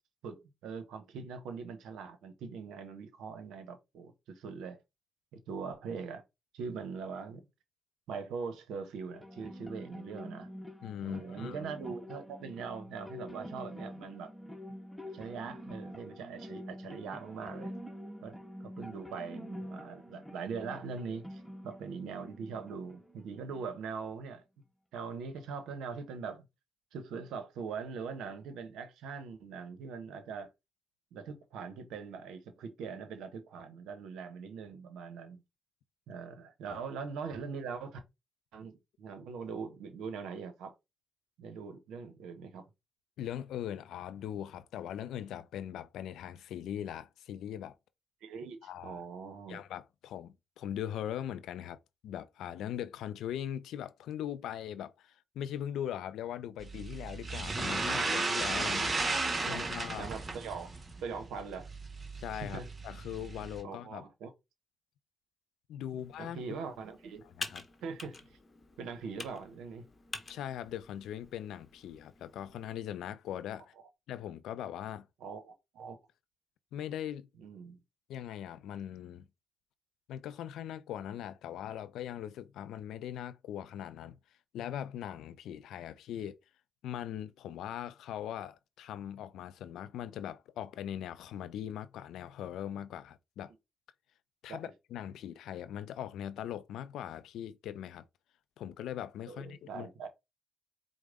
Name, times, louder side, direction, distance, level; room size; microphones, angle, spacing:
voice 1, 0.2-4.8 5.3-6.2 6.5-7.5 8.1-10.5 11.0-14.3 15.1-17.7 18.2-24.4 24.9-26.5 26.9-30.5 31.1-35.4 36.1-38.0 38.5-40.7 41.4-42.6 48.2-49.6 59.5-59.6 59.9-60.7 61.0-61.7 62.3-62.7 63.6-64.3 65.9-67.2 67.8-68.4 68.8-69.9 75.2-76.0 77.4-77.8 94.5-94.7 99.3-100.1, right 5 dB, 75° right, 0.7 m, -42 dB
sound 1, 9.0-24.0, equal, 5° left, 1.1 m, -46 dB
voice 2, 10.8-11.6 36.7-36.8 43.2-47.8 48.6-49.0 49.5-60.1 62.2-64.0 65.7-66.4 67.4-67.6 70.3-73.7 74.1-75.1 76.7-77.3 78.1-79.3 80.1-84.2 84.5-86.4 86.8-93.5 94.4-98.0 98.6-99.9, left 10 dB, 75° left, 0.3 m, -40 dB
sound 2, 56.6-63.6, right 3 dB, 40° right, 0.9 m, -35 dB
Computer keyboard, 66.0-72.7, left 3 dB, 40° left, 0.8 m, -48 dB
4.7 x 2.0 x 3.6 m
hypercardioid pair, 40°, 0 cm